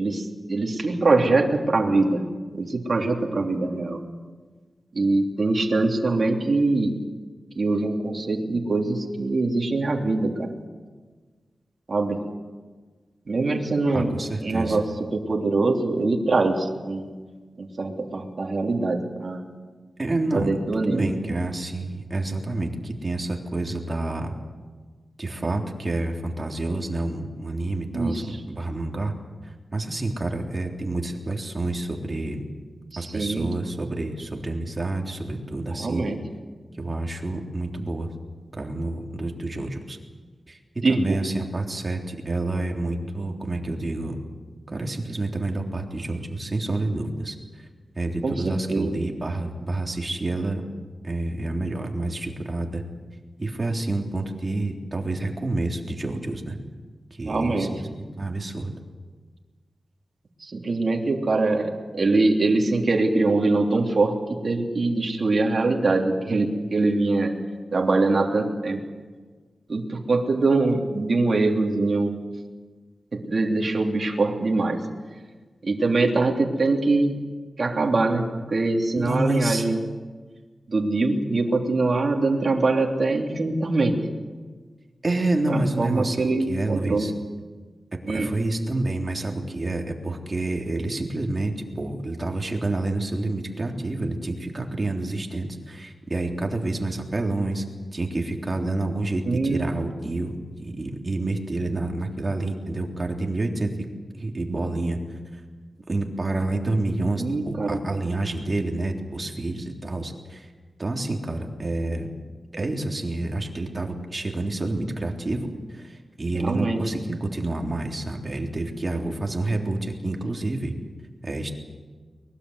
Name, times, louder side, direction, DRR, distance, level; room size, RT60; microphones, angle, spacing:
voice 1, 0.0-4.0 4.9-7.0 7.5-10.6 11.9-12.2 13.3-14.2 14.4-17.2 17.6-19.5 20.3-21.1 27.9-28.4 32.9-33.5 35.7-36.2 40.8-41.2 48.2-49.0 57.2-57.8 60.4-68.8 69.7-72.1 73.1-74.8 75.6-77.2 77.6-79.8 80.7-84.1 85.5-87.1 88.0-88.3 99.3-99.7 107.2-107.8 116.3-116.8, right 3 dB, 55° right, 1 dB, 3.1 m, -23 dB
voice 2, 13.9-14.8 20.0-20.5 20.8-24.3 25.2-29.1 29.4-32.4 33.0-36.0 36.8-38.1 38.5-40.0 40.5-44.2 44.7-47.4 48.0-50.6 51.0-52.8 53.4-56.6 57.2-58.7 79.0-79.7 85.0-87.1 88.1-97.6 97.9-103.7 104.1-105.0 105.9-110.5 110.8-112.1 112.5-115.5 115.7-120.7 121.2-121.5, right 2 dB, 35° right, 2 dB, 3.5 m, -28 dB
23.5 x 21.0 x 8.1 m, 1.4 s
wide cardioid pair, 90°, 0 cm